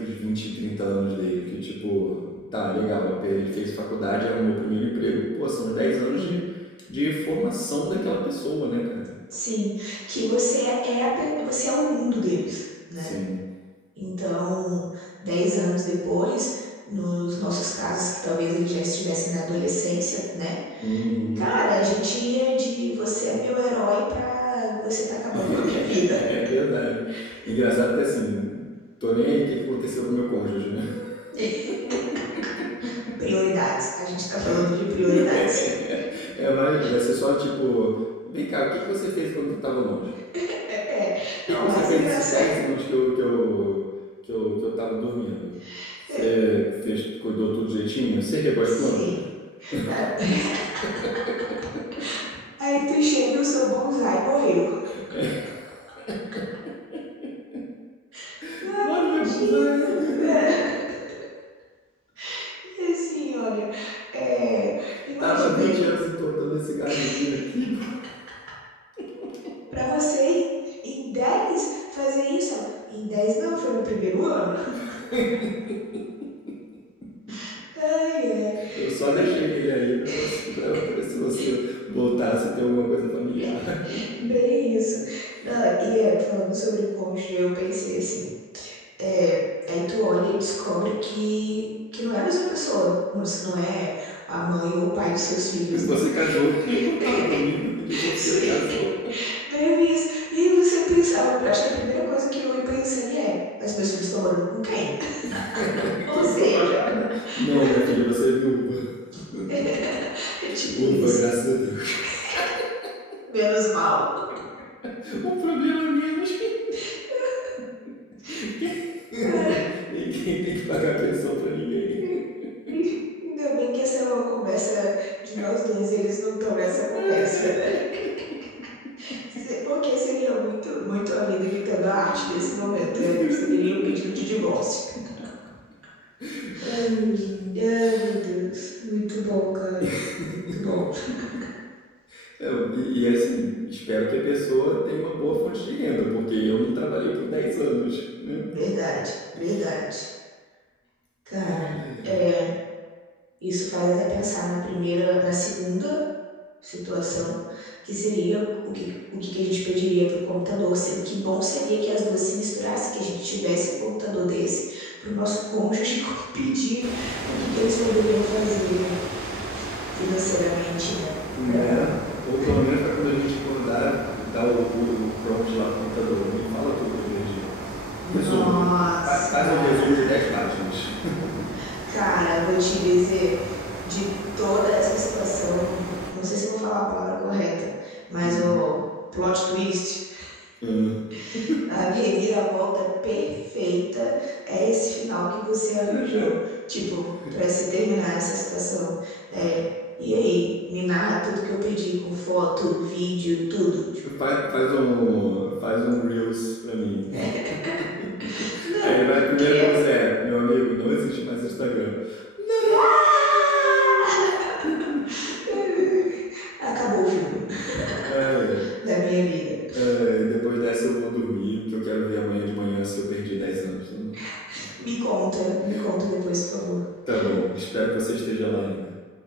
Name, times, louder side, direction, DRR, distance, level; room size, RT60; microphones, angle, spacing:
voice 1, 0.0-6.4 6.9-9.1 13.0-13.4 20.8-21.5 25.3-28.7 29.0-31.3 31.6-33.2 34.4-34.6 35.1-37.9 38.2-40.1 41.5-43.8 44.3-45.5 46.2-49.1 49.7-50.0 50.8-51.3 51.7-52.0 55.1-55.7 56.1-57.6 58.4-60.8 65.2-68.0 69.0-69.8 74.7-76.3 78.8-84.3 95.7-99.1 105.2-107.0 107.3-109.6 110.5-112.6 115.0-117.0 118.3-119.6 119.9-122.2 126.9-128.1 131.9-134.2 135.2-135.3 136.2-137.6 139.8-140.6 141.1-141.4 142.1-148.4 149.4-149.5 151.5-152.1 171.4-177.5 178.1-178.6 179.1-181.6 188.2-188.5 190.6-191.0 191.3-191.8 195.9-196.2 197.2-197.3 200.3-200.4 204.2-207.2 207.7-214.3 214.6-215.4 217.6-218.7 219.7-224.1 224.6-224.7 225.7-225.9 227.1-228.9, equal, 20° left, -4 dB, 0.4 m, -25 dB
voice 2, 9.3-13.1 14.0-21.0 21.4-26.2 27.1-27.2 31.3-31.7 32.8-35.6 36.8-36.9 40.3-42.5 45.6-46.3 48.9-49.2 49.6-50.8 52.0-52.2 52.6-54.9 58.1-58.3 58.6-60.7 62.2-65.8 66.9-67.3 69.7-70.6 70.8-74.8 77.3-79.4 80.1-80.4 81.3-81.5 83.4-88.3 88.5-96.4 96.7-97.4 97.9-98.6 99.1-105.4 106.1-106.8 107.3-107.7 109.1-109.2 109.5-111.1 111.8-112.4 113.3-114.1 116.7-117.3 118.2-118.4 119.2-119.6 122.0-122.1 122.7-122.9 123.2-127.8 129.0-129.2 129.4-134.8 136.5-136.8 137.5-139.9 140.3-141.1 148.5-150.1 151.3-152.5 153.4-156.0 156.6-158.9 159.1-169.6 169.9-171.2 171.5-172.0 172.4-172.5 178.0-180.3 181.5-184.1 184.4-188.8 189.1-190.4 191.1-196.3 196.7-199.7 200.0-204.0 207.1-207.8 208.2-209.1 209.4-209.7 212.6-214.3 215.1-218.1 218.5-219.9 224.1-226.8 227.1-227.3, equal, 75° right, -6 dB, 0.8 m, -25 dB
sound 1, 166.8-186.1, right 2 dB, 50° right, 0.4 m, -34 dB
2.8 x 2.1 x 2.4 m, 1.4 s
head